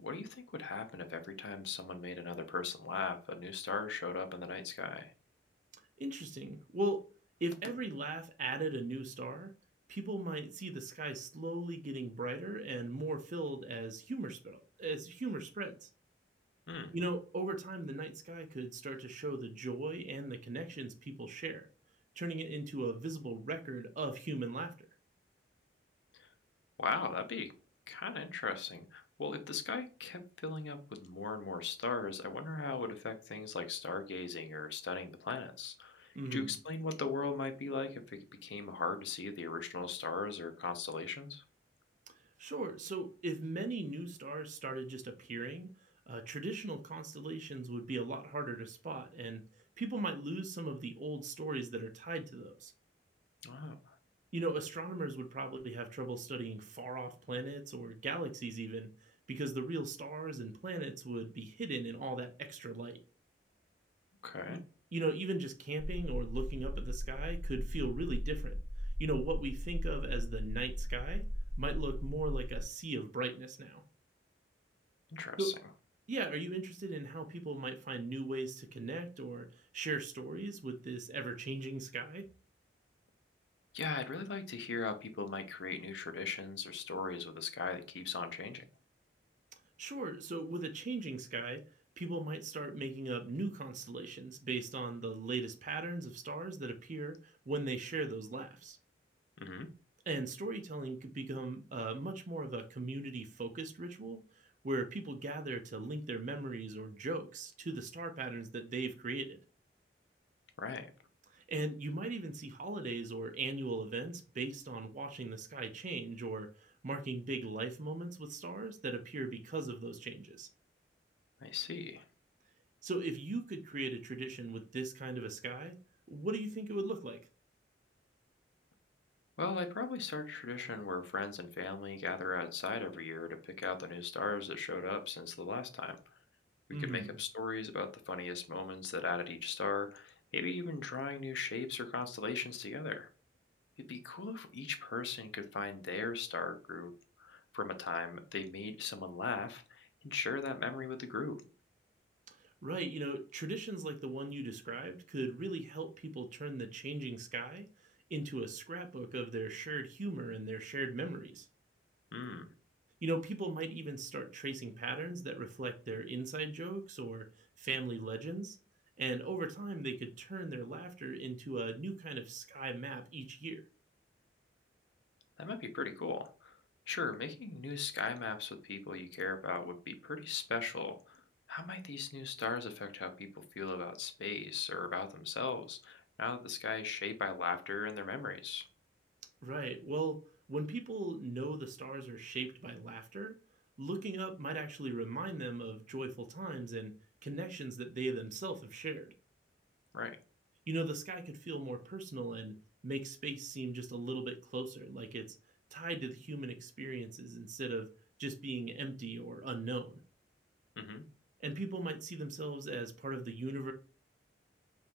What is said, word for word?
What do you think would happen if every time someone made another person laugh, a new star showed up in the night sky? Interesting. Well, if every laugh added a new star, people might see the sky slowly getting brighter and more filled as humor spread, as humor spreads. Hmm. You know, over time, the night sky could start to show the joy and the connections people share, turning it into a visible record of human laughter. Wow, that'd be kind of interesting. Well, if the sky kept filling up with more and more stars, I wonder how it would affect things like stargazing or studying the planets. Could you Mhm. explain what the world might be like if it became hard to see the original stars or constellations? Sure. So, if many new stars started just appearing, uh, traditional constellations would be a lot harder to spot, and people might lose some of the old stories that are tied to those. Oh, You know, astronomers would probably have trouble studying far off planets or galaxies, even because the real stars and planets would be hidden in all that extra light. okay. You know, even just camping or looking up at the sky could feel really different. You know, what we think of as the night sky might look more like a sea of brightness now. So, Interesting. yeah, are you interested in how people might find new ways to connect or share stories with this ever changing sky? Yeah, I'd really like to hear how people might create new traditions or stories with a sky that keeps on changing. Sure. So, with a changing sky, people might start making up new constellations based on the latest patterns of stars that appear when they share those laughs. Hmm. And storytelling could become uh, much more of a community focused ritual where people gather to link their memories or jokes to the star patterns that they've created. Right. And you might even see holidays or annual events based on watching the sky change or marking big life moments with stars that appear because of those changes. I see. So, if you could create a tradition with this kind of a sky, what do you think it would look like? Well, I'd probably start a tradition where friends and family gather outside every year to pick out the new stars that showed up since the last time. We could make up Mhm. stories about the funniest moments that added each star, maybe even drawing new shapes or constellations together. It'd be cool if each person could find their star group from a time they made someone laugh and share that memory with the group. Right, you know, traditions like the one you described could really help people turn the changing sky into a scrapbook of their shared humor and their shared memories. Hmm, You know, people might even start tracing patterns that reflect their inside jokes or family legends, and over time they could turn their laughter into a new kind of sky map each year. that might be pretty cool. Sure, making new sky maps with people you care about would be pretty special. How might these new stars affect how people feel about space or about themselves now that the sky is shaped by laughter and their memories? Right. Well, when people know the stars are shaped by laughter, looking up might actually remind them of joyful times and connections that they themselves have shared. Right. You know, the sky could feel more personal and make space seem just a little bit closer, like it's tied to the human experiences instead of just being empty or unknown. Mm-hmm. And people might see themselves as part of the universe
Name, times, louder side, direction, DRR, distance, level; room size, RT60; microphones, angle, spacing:
voice 1, 0.0-5.1 16.7-16.9 26.1-26.3 26.8-27.5 27.9-41.4 53.4-54.0 64.2-64.6 75.1-75.5 83.7-88.6 99.4-99.7 110.6-110.9 121.4-122.0 129.4-136.0 136.8-143.1 143.9-146.9 147.2-151.4 162.1-162.4 175.4-176.6 176.9-181.2 181.5-188.7 199.9-200.2 210.8-211.0, left 4 dB, 85° left, 9 dB, 0.7 m, -39 dB
voice 2, 6.0-7.0 7.4-9.5 9.9-15.9 16.9-21.7 22.2-24.7 36.2-36.5 42.4-45.7 46.1-49.4 49.8-52.7 54.3-63.0 64.5-64.6 64.9-68.6 69.0-71.2 71.6-73.8 75.4-75.5 76.1-79.4 79.7-82.2 89.8-91.6 92.0-98.8 100.1-109.4 111.3-120.5 122.8-125.8 126.1-127.2 136.7-137.1 152.4-157.7 158.1-161.5 163.0-167.2 167.6-168.6 169.0-173.6 189.4-190.2 190.5-193.3 193.8-196.9 197.2-199.1 200.7-202.5 202.8-205.3 205.7-207.9 208.2-210.0 211.4-213.7, right 2 dB, 45° right, 7 dB, 0.5 m, -39 dB
sound 1, 65.8-72.6, equal, 20° right, 1.1 m, -37 dB
5.2 x 2.6 x 2.9 m, 0.35 s
head